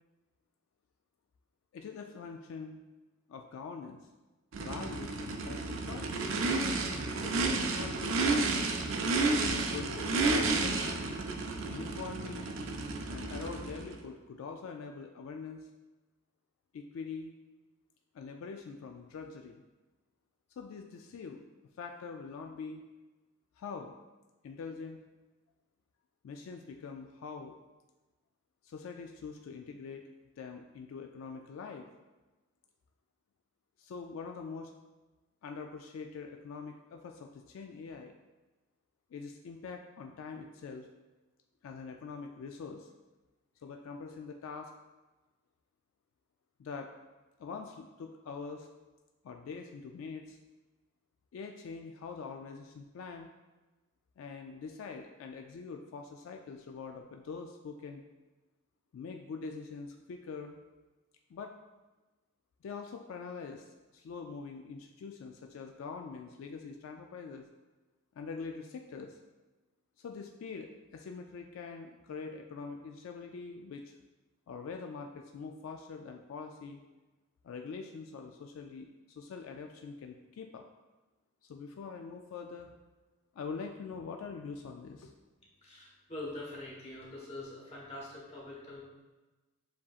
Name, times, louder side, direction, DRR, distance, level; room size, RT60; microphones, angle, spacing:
voice 1, 1.7-2.8 3.3-4.1 4.6-6.3 7.2-8.3 9.5-10.0 10.4-10.9 11.7-12.5 13.1-15.7 16.7-17.3 18.1-19.6 20.6-21.4 21.8-22.8 23.6-24.0 24.4-25.0 26.2-27.6 28.6-31.9 33.8-34.7 35.4-38.1 39.1-40.9 41.6-42.9 43.6-44.7 46.6-46.9 47.4-48.7 49.2-50.4 51.3-53.3 54.2-58.0 58.9-60.6 61.3-61.5 62.6-67.4 68.2-69.2 70.0-74.0 74.5-76.8 77.4-80.7 81.4-82.7 83.3-85.1, left 5 dB, 75° left, 4 dB, 0.3 m, -44 dB
Race car auto racing / Idling / Accelerating revving vroom, 4.5-14.0, right 3 dB, 65° right, 0.4 m, -31 dB
voice 2, 85.6-88.8, left 1 dB, 30° left, -5 dB, 1.2 m, -44 dB
7.1 x 2.8 x 2.4 m, 1.2 s
head